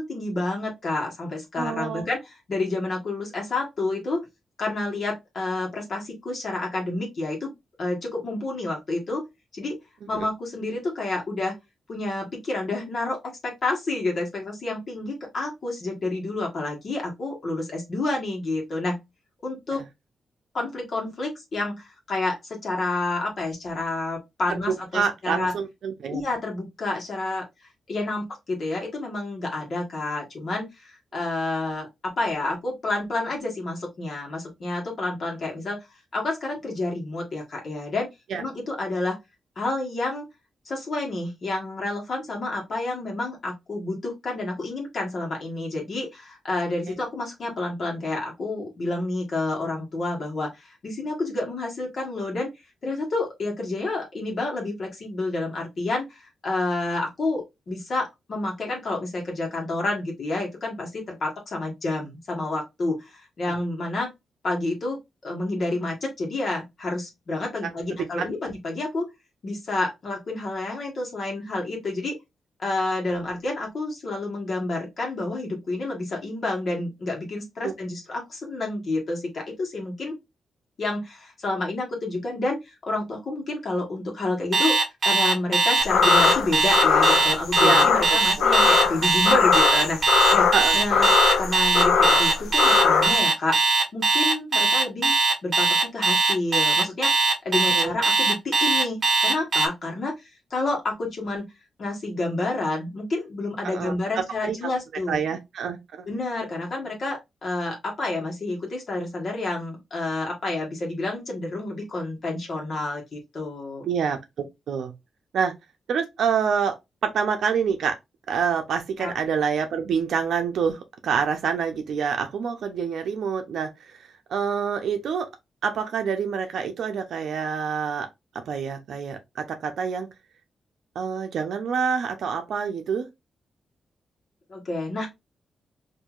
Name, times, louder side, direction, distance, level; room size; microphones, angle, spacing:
voice 1, 0.0-4.3 4.6-7.5 7.8-9.2 9.5-9.8 10.1-11.6 11.9-13.2 13.4-19.0 19.4-19.8 20.5-25.5 26.1-27.4 27.9-35.8 36.1-39.2 39.6-40.3 40.6-52.5 52.8-64.1 64.4-69.1 69.4-72.1 72.6-80.2 80.8-91.1 91.4-95.1 95.4-101.5 101.8-105.2 106.1-113.9 119.0-119.1 134.5-135.1, left 2 dB, 50° left, 1.3 m, -29 dB
voice 2, 1.6-2.1 10.1-10.3 24.7-26.2 38.3-38.4 46.9-47.0 68.2-68.3 77.6-77.7 87.6-87.9 88.4-88.5 90.5-90.8 97.7-98.0 103.6-103.9 104.4-104.7 105.1-106.0 113.8-114.2 114.7-114.9 115.3-115.5 115.9-116.8 117.0-118.0 118.3-125.3 125.6-128.1 128.3-130.1 131.0-133.1, right 6 dB, 75° right, 0.6 m, -27 dB
Alarm, 84.5-99.7, right 3 dB, 45° right, 0.8 m, -20 dB
sound 1, 85.8-93.2, left 5 dB, 90° left, 0.5 m, -20 dB
4.5 x 2.6 x 2.4 m
wide cardioid pair, 125°, 0 cm